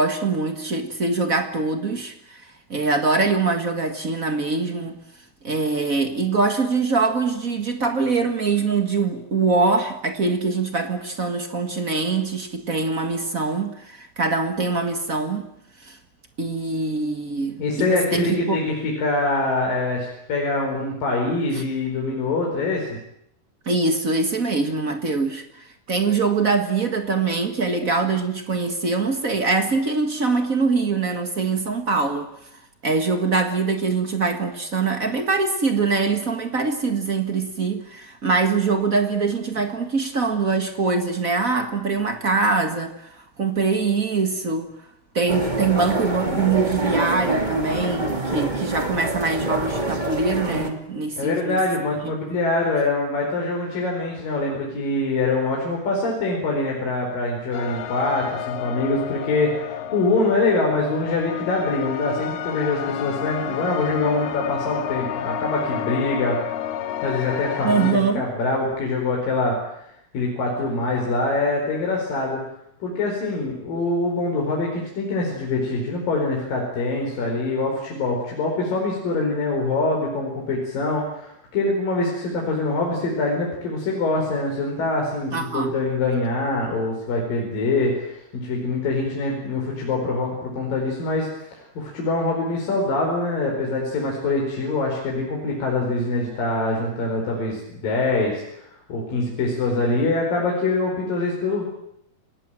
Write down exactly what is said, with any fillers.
Gosto muito de sei jogar todos, é, adoro ali uma jogatina mesmo, é, e gosto de jogos de, de tabuleiro mesmo, de War, aquele que a gente vai conquistando os continentes, que tem uma missão, cada um tem uma missão, e... Esse é aquele que, que tem que ficar, é, pegar um país e domina o outro, é esse? Isso, esse mesmo, Matheus. Tem o jogo da vida também, que é legal da gente conhecer, eu não sei, é assim que a gente chama aqui no Rio, né? Não sei em São Paulo. É jogo da vida que a gente vai conquistando, é bem parecido, né? Eles são bem parecidos entre si, mas o jogo da vida a gente vai conquistando as coisas, né? Ah, comprei uma casa, comprei isso, tem, tem banco imobiliário também, que, que já começa mais jogos de tabuleiro, né? Nesse, é verdade, o banco imobiliário era um baita jogo antigamente, né? Eu lembro que era um ótimo passatempo ali, né? Pra, pra gente jogar em quatro, cinco amigos, porque o Uno é legal, mas o Uno já vi que dá briga. Sempre que eu vejo as pessoas, né? Ah, vou jogar um Uno pra passar um tempo. Acaba que briga, às vezes até a família uhum. fica brava porque jogou aquela, aquele quatro mais lá, é até engraçado. Porque assim, o, o bom do hobby é que a gente tem que, né, se divertir, a gente não pode, né, ficar tenso ali, igual futebol. O futebol o pessoal mistura ali, né, o hobby com competição, porque uma vez que você está fazendo hobby, você está ali, né, porque você gosta, né, você não está assim, disputando em ganhar, ou você vai perder. A gente vê que muita gente, né, no futebol provoca por conta disso, mas o futebol é um hobby meio saudável, né, apesar de ser mais coletivo, eu acho que é bem complicado às vezes, né, de estar tá juntando talvez dez ou quinze pessoas ali, e acaba que eu opto às vezes pelo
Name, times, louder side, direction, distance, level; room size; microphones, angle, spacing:
voice 1, 0.0-5.0 5.4-15.5 15.8-16.0 16.4-18.6 21.5-21.6 23.6-32.3 32.8-44.7 45.1-51.6 52.3-52.4 67.6-68.2 85.3-85.8, right 4 dB, 50° right, 0.9 m, -23 dB
voice 2, 17.6-23.0 51.2-66.4 67.0-69.8 70.1-72.4 72.8-101.7, left 2 dB, 60° left, 6.3 m, -24 dB
sound 1, 45.3-50.7, right 2 dB, 15° right, 2.0 m, -26 dB
sound 2, 57.5-67.9, left 9 dB, 80° left, 3.6 m, -30 dB
30.0 x 17.5 x 9.1 m
omnidirectional pair, 4.6 m